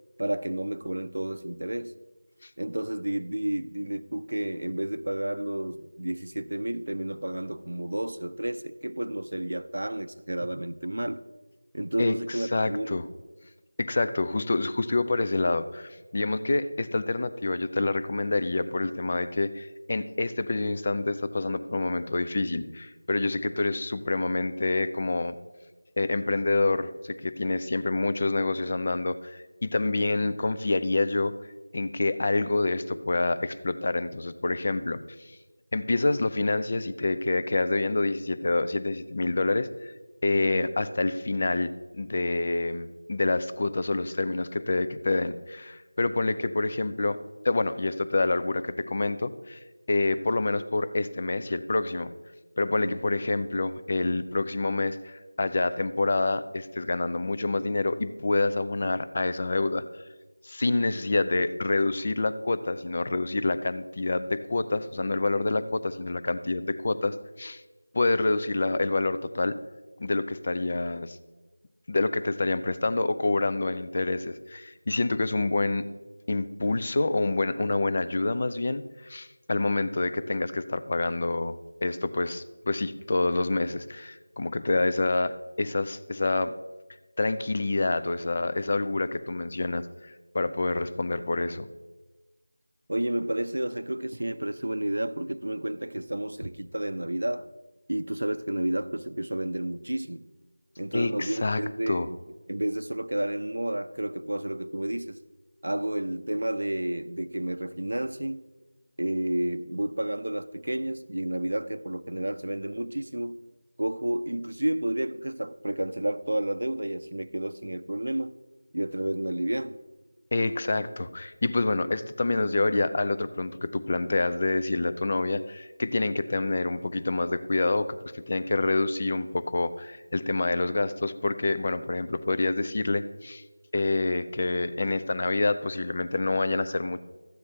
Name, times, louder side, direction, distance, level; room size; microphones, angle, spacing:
voice 1, 0.2-1.9 2.6-11.2 11.7-13.0 40.3-40.7 52.8-52.9 92.9-97.5 97.9-100.2 100.8-102.2 102.5-105.2 105.6-108.4 109.0-113.4 113.8-118.4 118.7-119.8, right 1 dB, 75° right, 0.5 m, -31 dB
voice 2, 12.5-13.0 13.8-25.4 26.0-31.3 31.7-35.0 35.2-35.4 35.7-39.9 40.2-47.2 47.4-49.6 49.9-52.1 52.6-59.8 60.4-67.6 67.9-69.5 70.0-71.2 71.9-75.8 76.3-86.5 87.2-91.7 100.9-101.6 101.9-102.1 120.3-133.4 133.7-137.0, left 2 dB, 35° left, 0.5 m, -27 dB
13.0 x 9.3 x 3.3 m
figure-of-eight pair, 170°, 0 cm